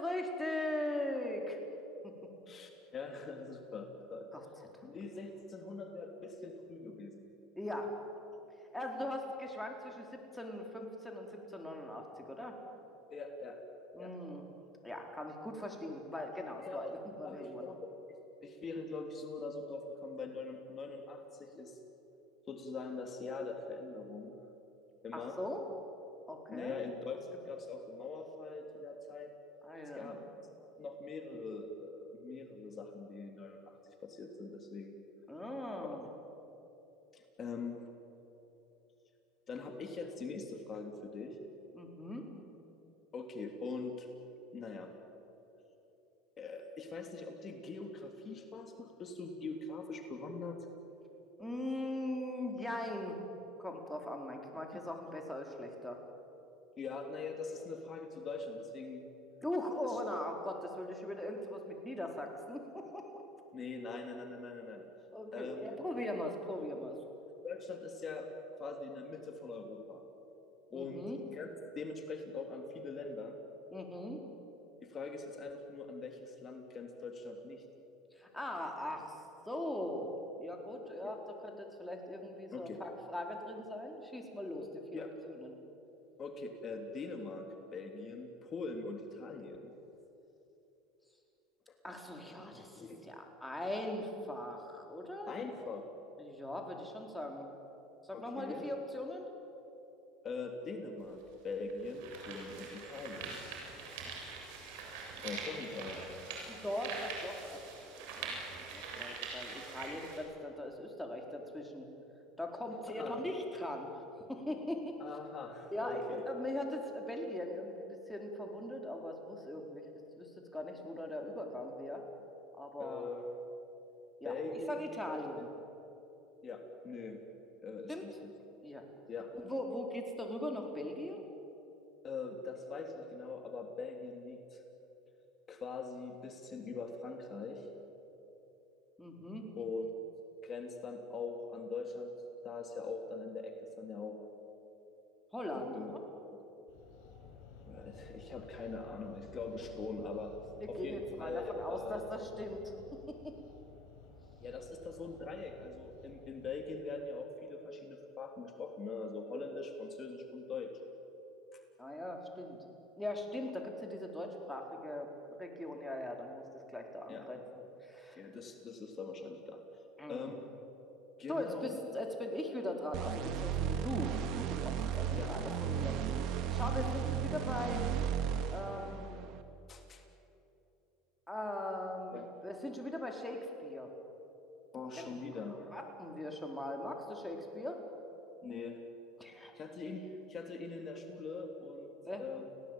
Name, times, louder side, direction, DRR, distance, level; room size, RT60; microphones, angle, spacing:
voice 1, 0.0-1.6 2.0-2.1 4.3-4.4 4.7-4.8 7.6-7.9 8.7-12.6 13.9-14.4 14.8-17.7 25.1-25.6 26.3-26.8 29.6-30.2 35.3-36.1 41.7-42.3 51.4-53.2 53.6-56.0 59.4-63.2 65.1-66.9 70.7-71.2 73.7-74.2 78.2-79.2 79.5-85.5 91.8-95.3 95.6-95.7 96.2-97.5 98.0-99.3 106.5-108.3 108.7-111.9 112.4-113.9 114.3-115.0 115.7-119.8 120.2-120.3 120.5-122.0 122.5-123.0 124.2-124.3 124.7-125.5 127.9-128.0 128.6-128.8 129.3-131.2 139.0-139.5 145.3-146.0 150.6-153.4 161.8-162.6 163.0-167.4 167.8-168.2 170.0-170.3 171.3-176.0 176.5-177.9 178.5-179.3 181.3-183.9 185.0-185.1 185.7-187.8 189.2-189.5 192.0-192.2, left 1 dB, 5° left, 1 dB, 4.5 m, -40 dB
voice 2, 2.5-4.3 4.8-7.2 13.1-13.6 14.0-14.1 16.6-16.9 17.2-17.9 18.4-21.8 22.5-24.3 25.0-25.4 26.5-29.3 29.9-30.2 30.5-35.0 35.8-35.9 37.1-37.8 39.5-41.4 43.1-44.1 44.5-44.9 46.4-50.6 56.8-59.0 59.8-60.0 63.5-64.8 65.3-65.7 66.6-66.7 67.4-68.3 68.6-70.0 70.7-71.5 71.7-73.3 74.8-77.6 81.0-81.1 82.5-82.8 84.9-85.1 86.2-87.5 87.7-89.7 92.8-93.1 95.3-95.9 98.1-98.6 100.2-103.3 105.2-106.6 112.8-113.2 115.0-116.2 122.8-123.3 124.2-124.8 125.1-125.5 126.4-127.2 127.6-128.3 129.1-129.3 132.0-134.6 135.5-137.7 139.6-140.0 140.4-142.1 142.4-144.2 145.5-145.9 146.3-146.4 147.7-150.3 150.7-152.0 154.4-160.7 161.5-161.6 167.1-167.2 168.1-169.6 170.1-170.4 171.2-171.7 175.1-175.3 179.7-180.0 182.1-182.3 184.7-185.6 188.4-188.8 189.5-191.9 192.2-192.5, left 4 dB, 35° left, 4 dB, 3.3 m, -43 dB
sound 1, 101.0-101.1 101.7-110.2, right 4 dB, 75° right, 7.7 m, -44 dB
sound 2, 146.7-156.6, left 4 dB, 70° left, 6.9 m, -55 dB
sound 3, 172.9-179.4, right 8 dB, 60° right, 2.0 m, -35 dB
30.0 x 18.0 x 9.2 m, 3.0 s
supercardioid pair, 115°, 0 cm